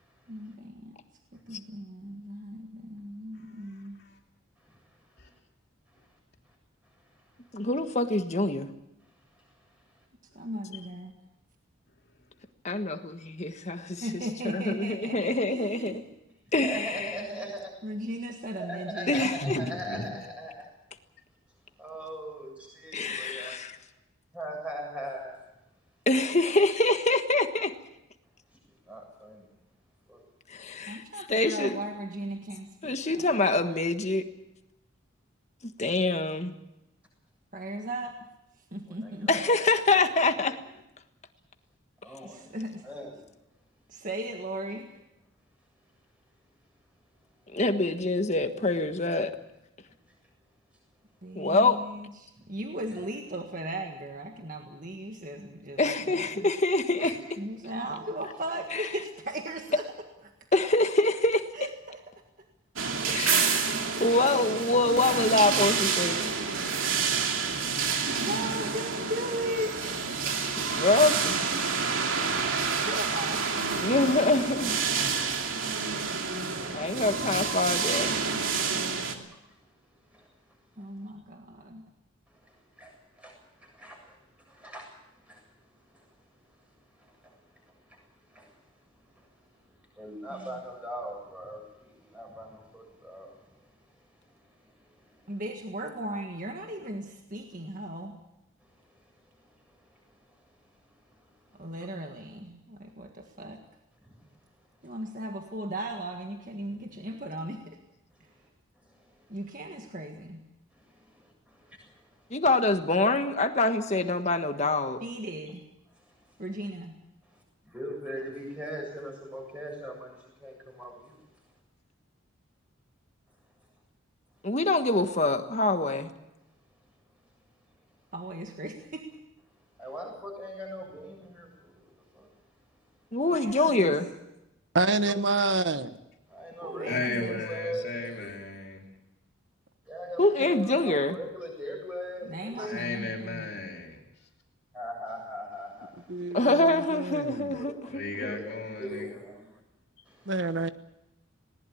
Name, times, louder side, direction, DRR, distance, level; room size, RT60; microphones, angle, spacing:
voice 1, 0.3-1.0 1.5-4.0 10.3-11.1 14.0-16.0 17.8-19.3 30.9-33.3 37.5-38.1 38.7-39.3 42.2-42.8 43.9-44.9 51.2-56.5 57.4-59.8 61.5-62.0 63.9-64.6 68.1-70.3 72.8-73.8 80.8-81.8 90.3-90.6 95.3-98.1 101.6-103.6 104.8-107.8 109.3-110.4 115.0-115.7 116.4-117.0 128.1-129.1 133.2-134.0 136.6-137.4 142.2-143.5, right 1 dB, 40° right, 3 dB, 1.8 m, -37 dB
voice 2, 3.6-4.2 5.2-5.3 10.7-10.8 19.4-20.1 136.9-138.8 142.6-144.0 147.9-149.1, left 3 dB, 50° left, 1 dB, 3.2 m, -35 dB
voice 3, 7.5-8.7 12.6-14.1 14.4-16.0 16.5-17.2 19.1-19.6 22.9-23.8 26.1-27.7 30.5-31.8 32.8-34.2 35.8-36.5 39.3-40.6 47.5-49.3 51.3-51.8 55.8-57.1 58.7-58.9 60.5-61.5 63.1-66.2 70.6-71.4 73.8-74.8 76.7-78.1 112.3-115.0 124.4-126.1 133.1-134.1 140.2-141.2 146.3-148.0, left 2 dB, 35° left, 7 dB, 1.4 m, -25 dB
voice 4, 16.5-17.7 18.6-20.7 21.8-23.6 24.3-25.4 28.7-29.5 30.1-30.2 38.9-40.5 42.0-42.6 42.8-43.2 52.4-52.5 52.9-53.1 57.0-57.3 57.8-58.0 58.3-58.4 64.3-64.4 76.4-76.9 79.2-79.7 80.1-80.9 82.3-85.5 85.8-86.7 87.0-89.3 90.0-95.3 98.7-99.1 99.7-100.6 100.9-101.7 104.0-104.2 108.8-109.3 110.7-111.1 111.6-112.4 115.9-116.4 117.7-121.2 129.8-132.3 136.3-138.4 139.9-142.7 144.7-146.4 147.5-149.6 150.0-150.3, equal, 5° right, 0 dB, 7.6 m, -42 dB
sound 1, 62.8-79.1, right 5 dB, 80° right, 2.7 m, -29 dB
voice 5, 134.7-136.0 146.1-147.6 150.3-150.7, right 3 dB, 60° right, 12 dB, 1.1 m, -28 dB
20.0 x 19.0 x 8.6 m, 0.90 s
head